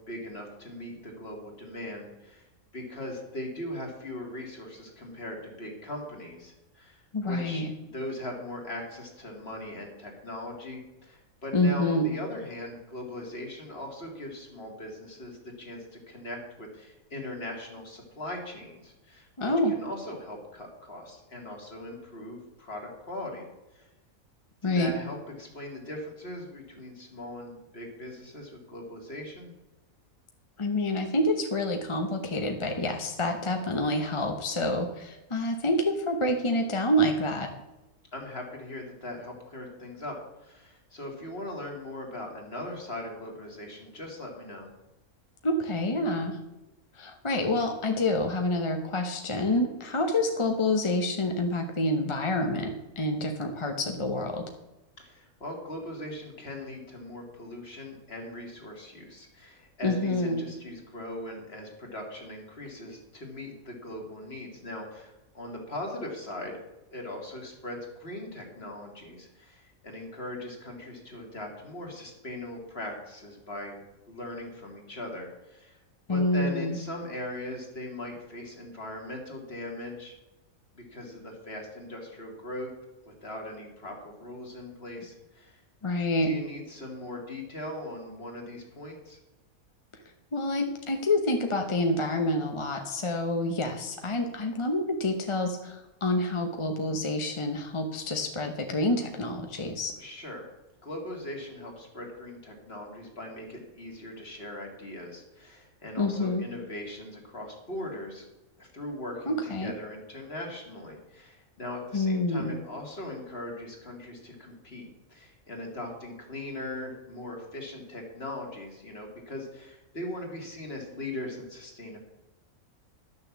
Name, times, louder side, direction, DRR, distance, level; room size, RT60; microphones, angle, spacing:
voice 1, 0.0-7.7 7.9-23.5 23.7-23.9 24.6-29.5 38.1-44.7 55.0-66.6 66.9-73.8 74.1-75.8 76.1-80.2 80.7-82.7 83.0-85.6 86.2-89.2 100.0-100.4 100.8-108.2 108.6-122.0, left 1 dB, 45° left, 0 dB, 2.6 m, -40 dB
voice 2, 7.1-7.7 11.5-12.1 19.4-19.7 24.6-24.9 30.6-37.5 45.4-46.4 46.9-54.5 59.8-60.4 76.1-76.8 85.8-86.3 90.3-99.9 106.0-106.5 109.3-109.7 111.9-112.5, left 1 dB, 25° left, 4 dB, 0.8 m, -27 dB
11.5 x 6.7 x 7.2 m, 0.99 s
omnidirectional pair, 1.5 m